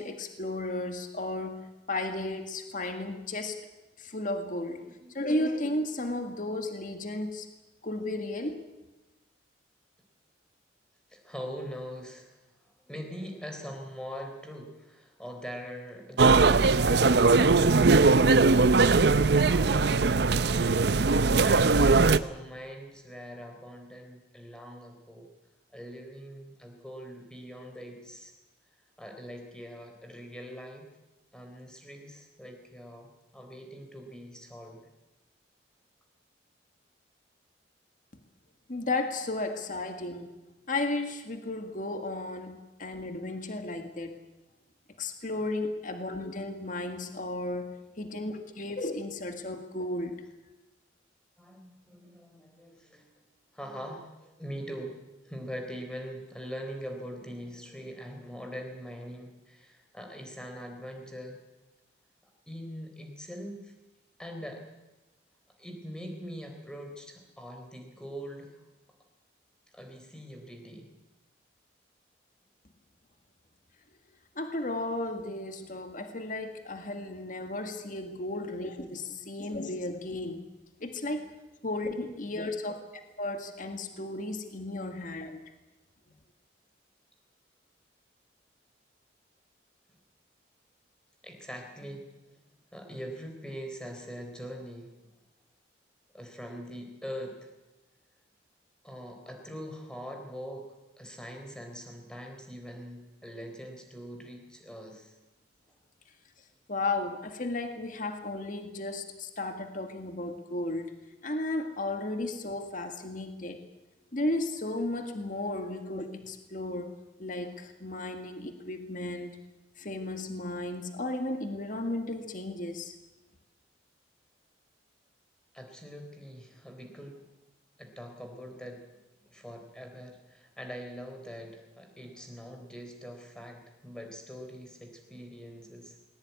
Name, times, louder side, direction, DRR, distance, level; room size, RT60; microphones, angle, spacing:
voice 1, 0.0-3.7 4.0-4.9 5.1-7.5 7.8-8.6 38.7-40.3 40.7-44.2 45.0-50.2 74.4-80.4 80.8-81.3 81.6-85.4 106.7-110.9 111.2-113.7 114.1-116.9 117.2-119.4 119.8-122.9, left 2 dB, 45° left, 7 dB, 1.8 m, -34 dB
voice 2, 4.8-5.2 11.1-20.9 21.4-25.3 25.7-28.3 29.0-30.9 31.3-34.9 48.1-48.2 51.4-53.1 53.5-61.4 62.5-63.7 64.2-64.6 65.6-68.6 69.7-70.9 77.9-78.0 81.2-81.3 89.9-90.0 91.2-95.0 96.1-97.5 98.8-100.7 101.0-105.1 125.5-127.2 127.8-128.8 129.2-136.0, equal, 5° left, 3 dB, 4.0 m, -43 dB
sound 1, 16.2-22.2, right 3 dB, 60° right, 0.7 m, -20 dB
20.0 x 18.5 x 9.5 m, 1.1 s
head